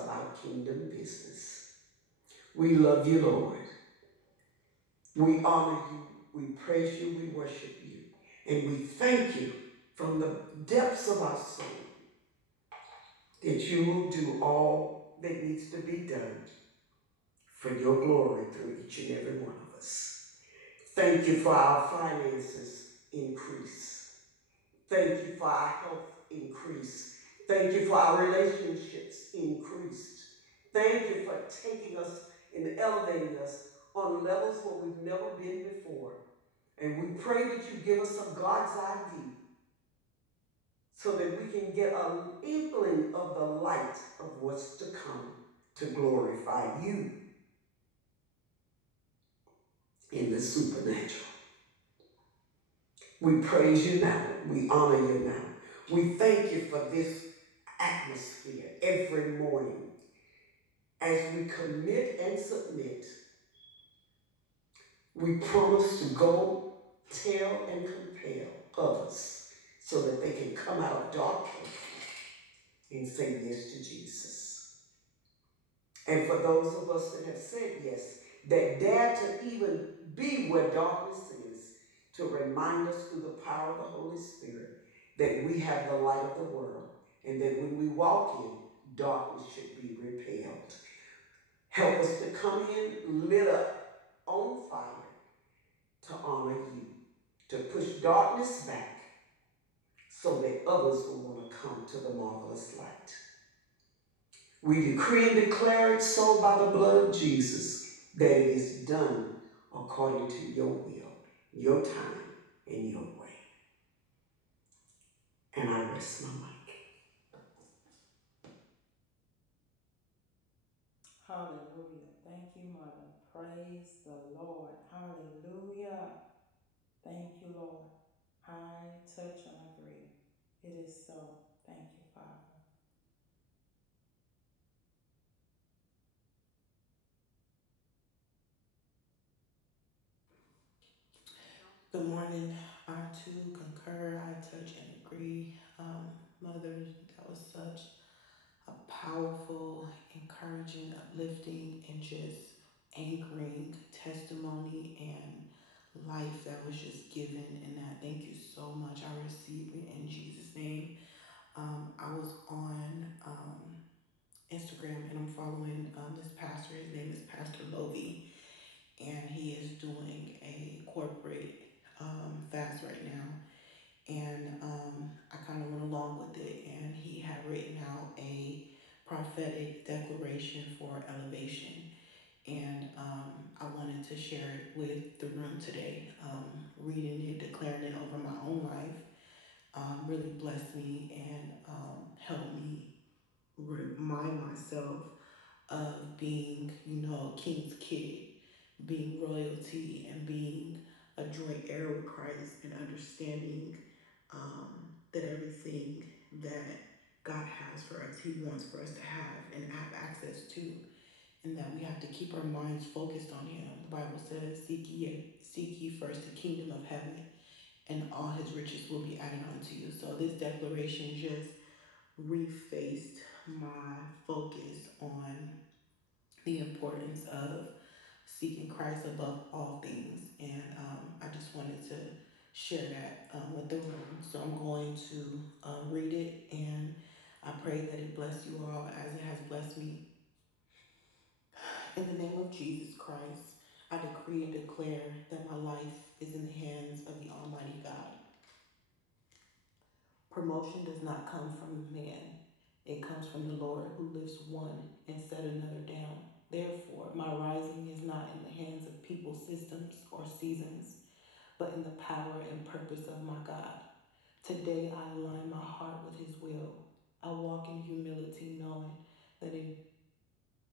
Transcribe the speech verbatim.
about kingdom business. We love you, Lord. We honor you. We praise you. We worship you. And we thank you from the depths of our soul that you will do all that needs to be done for your glory through each and every one of us. Thank you for our finances increase. Thank you for our health increase. Thank you for our relationships increased. Thank you for taking us and elevating us on levels where we've never been before. And we pray that you give us a God's eye view so that we can get an inkling of the light of what's to come to glorify you in the supernatural. We praise you now. We honor you now. We thank you for this atmosphere every morning as we commit and submit. We promise to go, tell, and compel others so that they can come out of dark places and say yes to Jesus. And for those of us that have said yes, that dare to even be where darkness is, to remind us through the power of the Holy Spirit that we have the light of the world, and that when we walk in, darkness should be repelled. Help us to come in lit up on fire to honor you, to push darkness back so that others will want to come to the marvelous light. We decree and declare it so by the blood of Jesus that it is done according to your will, your time, and your way. And I rest my mic. Hallelujah. Thank you, Mother. Praise the Lord. Hallelujah. Thank you, Lord. I touch and agree. It is so. Thank you, Father. Good morning. I too concur. I touch and agree. Um, Mother, that was such a powerful, encouraging, uplifting, and just anchoring testimony and life that was just given in that. Thank you so much. I receive it in Jesus' name. Um, I was on um, Instagram and I'm following um, this pastor. His name is Pastor Lovey, and he is doing a corporate um, fast right now. And um, I kind of went along with it, and he had written out a prophetic declaration for elevation. And um, I wanted to share it with the room today. Um, reading it, declaring it over my own life um, really blessed me and um, helped me remind myself of being, you know, a king's kid, being royalty, and being a joint heir with Christ, and understanding um, that everything that God has for us, he wants for us to have and have access to, and that we have to keep our minds focused on him. The Bible says, seek ye, seek ye first the kingdom of heaven, and all his riches will be added unto you. So this declaration just refaced my focus on the importance of seeking Christ above all things. And um, I just wanted to share that um, with the room. So I'm going to uh, read it, and I pray that it bless you all as it has blessed me. In the name of Jesus Christ, I decree and declare that my life is in the hands of the Almighty God. Promotion does not come from man. It comes from the Lord, who lifts one and set another down. Therefore, my rising is not in the hands of people's systems or seasons, but in the power and purpose of my God. Today, I align my heart with his will. I walk in humility, knowing that in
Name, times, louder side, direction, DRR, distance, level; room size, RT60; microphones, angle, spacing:
voice 1, 0.0-1.6 2.5-3.6 5.1-8.0 8.3-9.5 10.0-11.7 13.4-14.9 15.2-16.4 17.6-19.5 19.8-20.1 20.5-20.7 21.0-22.8 23.1-24.0 24.9-26.0 26.3-27.0 27.5-30.1 30.7-32.1 32.5-33.6 33.9-36.1 36.8-39.3 41.0-43.8 44.2-45.3 45.8-47.1 50.1-51.3 53.2-57.1 57.8-59.8 61.0-63.1 65.1-66.5 67.1-68.5 68.8-69.3 69.8-72.2 72.9-74.6 76.1-81.5 82.1-84.6 85.2-86.8 87.2-88.5 88.8-90.5 91.7-93.6 94.3-95.0 96.0-96.8 97.5-98.8 100.1-103.2 104.6-107.8 108.1-109.3 109.7-110.9 111.5-112.2 112.7-113.4 115.5-116.5, right 3 dB, 45° right, -6 dB, 0.9 m, -30 dB
voice 2, 121.2-126.1 127.0-127.9 128.4-130.1 130.6-131.4 131.6-131.8 132.1-132.6, left 2 dB, 15° left, -4 dB, 0.3 m, -49 dB
voice 3, 141.3-163.8 164.5-171.5 171.8-192.9 193.6-206.8 207.2-225.6 226.4-240.0 240.7-240.8 241.5-248.2 248.4-248.6 250.3-252.3 252.9-263.8 264.2-266.8 267.2-269.7, left 3 dB, 70° left, 0 dB, 0.6 m, -42 dB
2.1 x 2.1 x 2.9 m, 0.90 s
figure-of-eight pair, 65°, 40 cm